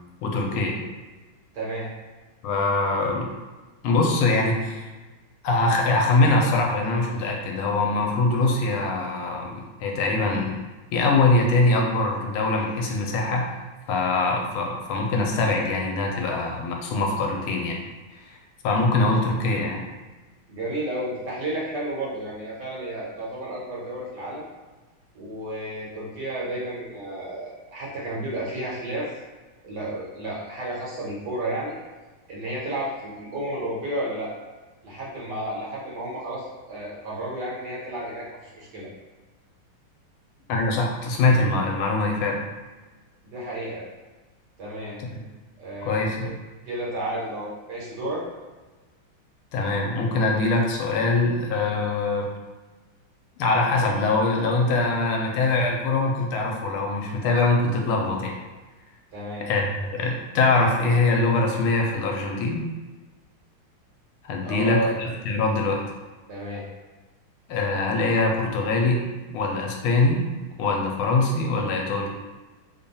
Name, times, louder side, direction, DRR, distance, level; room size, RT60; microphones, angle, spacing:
voice 1, 0.2-0.8 2.4-3.3 3.8-4.9 5.4-10.6 10.9-13.5 13.9-18.4 18.6-19.8 40.5-42.4 45.1-45.2 45.8-46.3 49.5-52.3 53.4-58.3 59.4-62.6 64.2-65.8 67.5-69.0 69.3-70.2 70.6-72.1, left 3 dB, 85° left, 1 dB, 1.5 m, -23 dB
voice 2, 1.5-1.9 20.5-24.4 25.1-29.1 29.6-31.8 32.3-34.3 34.8-38.9 43.2-43.8 44.6-45.0 45.6-46.3 46.6-48.2 59.1-59.5 64.4-64.9 66.3-66.6, right 1 dB, 60° right, -6 dB, 1.5 m, -32 dB
3.5 x 2.2 x 4.0 m, 1.2 s
omnidirectional pair, 2.3 m